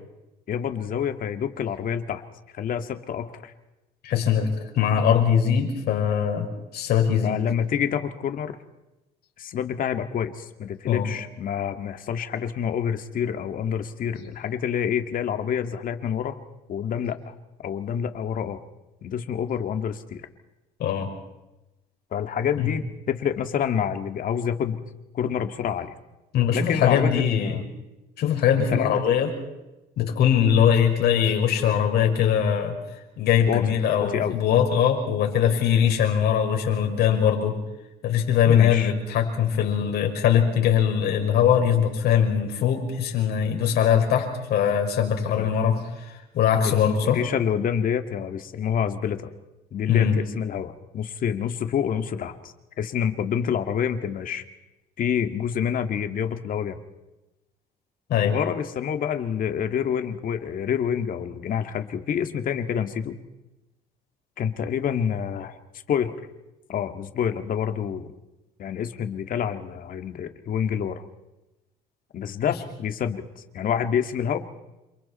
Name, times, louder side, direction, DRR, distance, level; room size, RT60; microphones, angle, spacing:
voice 1, 0.5-2.2 2.5-3.5 7.2-8.6 9.4-16.4 16.7-17.3 17.6-18.6 19.0-20.2 22.1-24.8 25.1-25.9 26.5-27.6 28.6-29.0 33.5-33.6 34.0-34.4 38.5-38.9 45.4-45.5 46.6-49.3 49.7-54.4 55.0-56.8 58.2-63.2 64.4-65.6 65.9-66.2 66.7-68.1 68.6-71.0 72.1-74.4, left 8 dB, 55° left, 8 dB, 2.1 m, -27 dB
voice 2, 4.0-7.4 10.9-11.1 20.8-21.1 22.6-22.7 26.3-27.6 28.2-29.3 30.0-32.7 33.2-37.6 38.0-47.2 49.9-50.2 58.1-58.4, left 8 dB, 70° left, 3 dB, 5.7 m, -21 dB
29.5 x 27.0 x 4.4 m, 0.98 s
cardioid pair, 110°, 17 cm